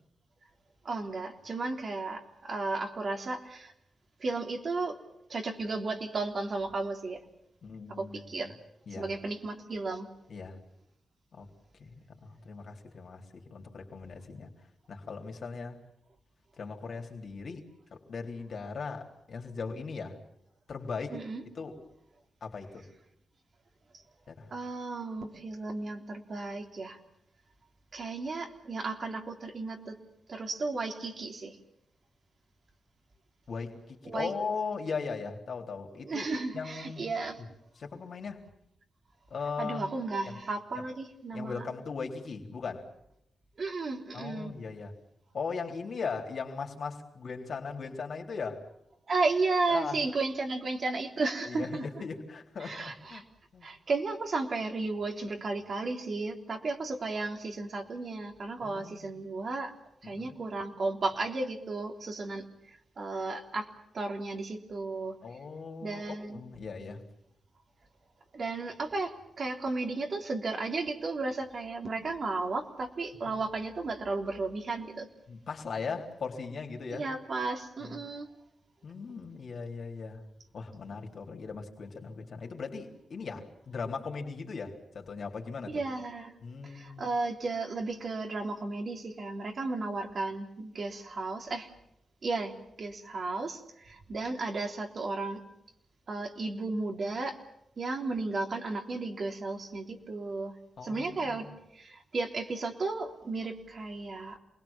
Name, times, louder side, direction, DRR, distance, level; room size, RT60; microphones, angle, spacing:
voice 1, 0.8-3.7 4.2-5.0 5.3-7.2 7.9-8.5 8.9-10.1 21.1-21.4 24.5-27.0 27.9-30.0 30.3-31.6 34.0-34.3 36.0-37.4 39.6-41.6 43.6-44.5 49.1-51.9 52.6-53.2 53.6-59.7 60.0-63.7 63.9-65.2 65.8-66.4 68.3-75.1 76.9-78.3 85.7-86.3 86.6-91.7 92.2-95.4 96.1-97.4 97.8-100.5 100.8-104.4, right 3 dB, 55° right, 3 dB, 3.4 m, -34 dB
voice 2, 7.6-8.5 8.9-9.1 10.3-10.6 11.3-11.5 11.8-14.5 14.9-15.8 16.6-20.2 20.7-21.2 21.6-21.8 22.4-22.9 24.3-24.5 33.5-36.3 36.5-37.0 37.8-38.4 39.3-39.9 40.3-40.4 41.3-42.8 44.1-45.0 45.3-48.6 49.7-50.0 51.4-53.2 53.5-53.7 58.6-59.1 60.0-60.3 65.2-67.0 73.3-73.4 75.3-77.1 77.8-78.0 78.8-80.2 80.5-85.8 86.4-87.1 100.8-101.5, left 5 dB, 60° left, 2 dB, 3.8 m, -38 dB
28.0 x 21.0 x 7.4 m, 0.79 s
cardioid pair, 95°, 0 cm